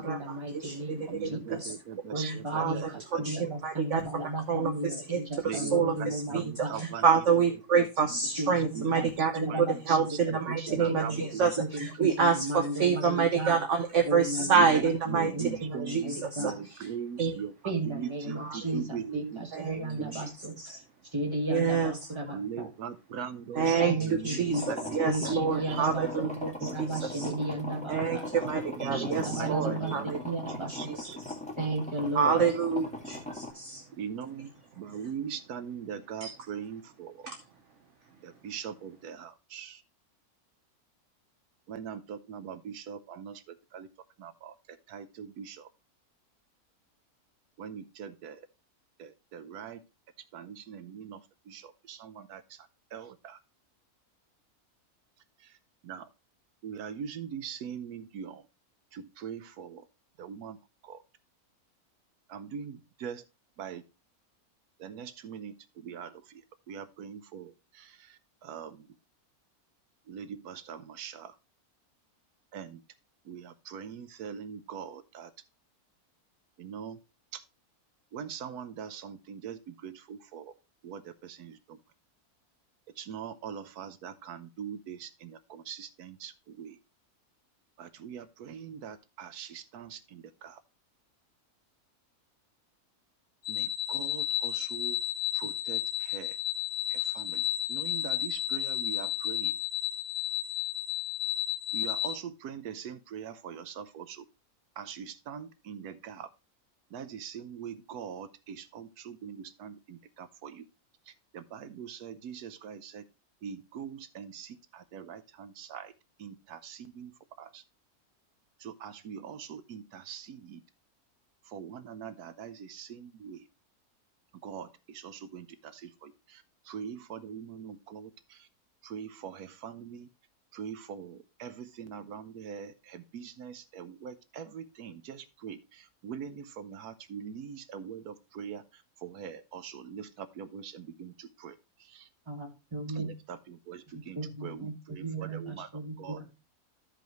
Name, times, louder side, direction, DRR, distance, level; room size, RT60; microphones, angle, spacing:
voice 1, 0.0-1.6 2.1-6.9 8.2-13.6 14.0-14.7 15.1-16.7 17.6-20.8 21.1-22.7 23.8-28.3 28.9-30.9 31.6-32.5 142.3-143.2 143.9-146.3, right 2 dB, 20° right, 2 dB, 1.6 m, -35 dB
voice 2, 1.1-3.5 5.4-7.0 7.8-7.9 8.5-10.4 10.7-11.5 14.4-20.2 22.3-25.4 25.7-25.8 28.8-30.1 30.6-31.2 34.0-34.5 34.8-37.3 38.2-39.8 41.7-43.4 43.7-43.9 44.2-44.5 44.9-45.7 47.6-48.4 49.0-49.8 50.3-51.2 51.5-52.6 52.9-53.4 55.8-56.0 56.6-58.4 58.9-59.8 60.2-60.6 60.8-61.0 62.3-63.2 63.6-63.8 64.8-66.2 66.7-68.9 70.1-71.3 72.5-72.8 73.3-75.3 76.6-77.0 77.3-77.4 78.1-80.5 80.8-81.8 83.0-86.8 87.8-90.6 93.5-95.0 95.3-96.3 96.9-97.4 97.7-99.5 101.7-104.2 104.8-106.3 106.9-110.6 111.3-113.0 113.4-115.9 116.2-117.1 117.4-117.6 118.6-120.6 121.5-123.4 124.4-128.4 128.8-130.1 130.5-138.6 139.0-141.5 141.9-142.1 143.0-145.7 146.0-146.2, right 8 dB, 85° right, 12 dB, 1.2 m, -41 dB
voice 3, 2.2-2.9 3.2-4.0 4.5-5.2 5.5-15.6 15.9-16.5 17.2-17.4 18.4-18.6 19.5-19.8 20.1-20.2 20.6-20.7 21.5-21.9 23.5-24.0 24.2-26.3 26.6-27.3 27.9-30.2 30.7-31.4 32.1-33.8 36.2-36.3 37.2-37.4, right 6 dB, 60° right, 6 dB, 1.1 m, -27 dB
sound 1, 24.5-33.5, left 1 dB, 5° left, 1.7 m, -39 dB
sound 2, 93.4-102.1, left 12 dB, 65° left, 1.3 m, -32 dB
13.5 x 5.1 x 3.0 m, 0.26 s
omnidirectional pair, 1.6 m